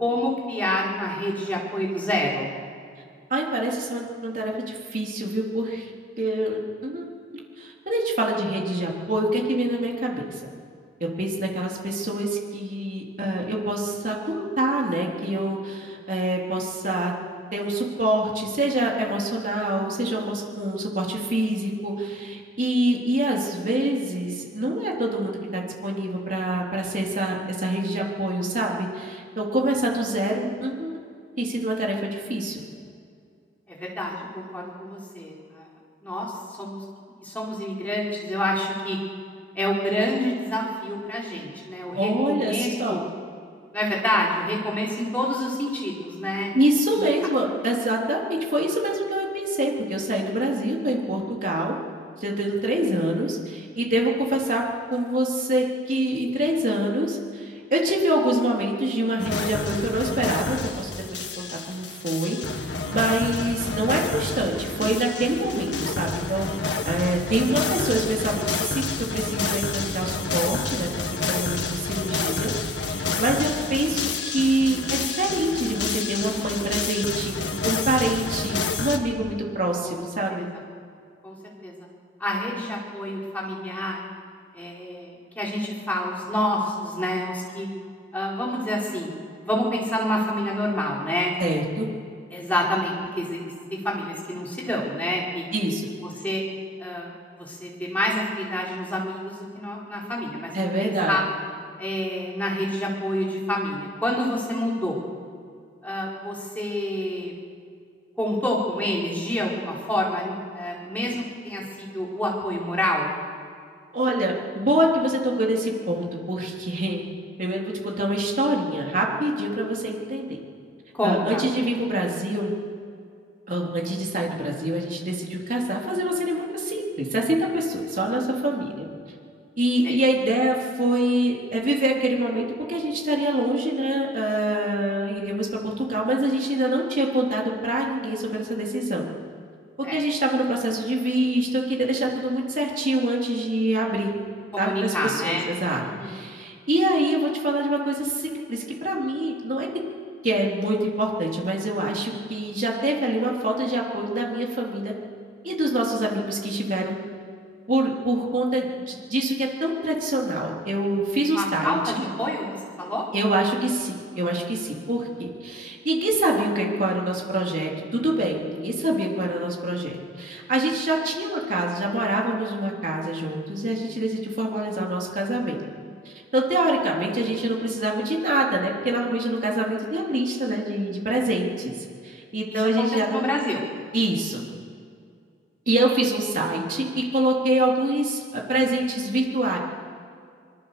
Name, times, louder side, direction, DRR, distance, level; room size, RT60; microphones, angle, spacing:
voice 1, 0.0-2.5 33.7-35.7 36.0-36.8 37.2-39.0 39.5-43.0 43.7-46.5 79.8-80.0 80.3-80.6 81.2-81.3 81.6-81.7 82.2-84.0 84.5-87.7 88.1-89.1 89.4-91.3 92.3-95.5 96.0-96.4 96.8-101.2 101.8-105.0 105.8-107.3 108.2-113.1 120.9-121.4 129.8-130.0 139.8-140.0 144.5-145.5 145.8-146.3 161.3-163.0 182.5-183.6, left 1 dB, 10° left, -4 dB, 4.7 m, -28 dB
voice 2, 3.3-5.9 6.2-7.1 7.6-10.3 11.0-17.1 17.5-30.9 31.4-32.6 41.9-43.0 46.5-51.8 52.2-54.6 54.9-70.9 71.3-77.4 77.6-80.5 91.4-91.9 95.5-95.9 100.5-101.2 113.9-117.0 117.4-120.4 121.0-122.5 123.5-128.9 129.6-139.1 139.8-144.1 144.6-149.7 150.2-154.9 155.4-157.0 157.7-161.8 163.1-175.6 176.1-181.7 182.0-183.2 183.9-184.4 185.7-189.6, right 1 dB, 45° right, -1 dB, 3.7 m, -25 dB
sound 1, 59.2-79.0, left 4 dB, 90° left, 1.8 m, -29 dB
25.0 x 22.5 x 7.0 m, 2.2 s
head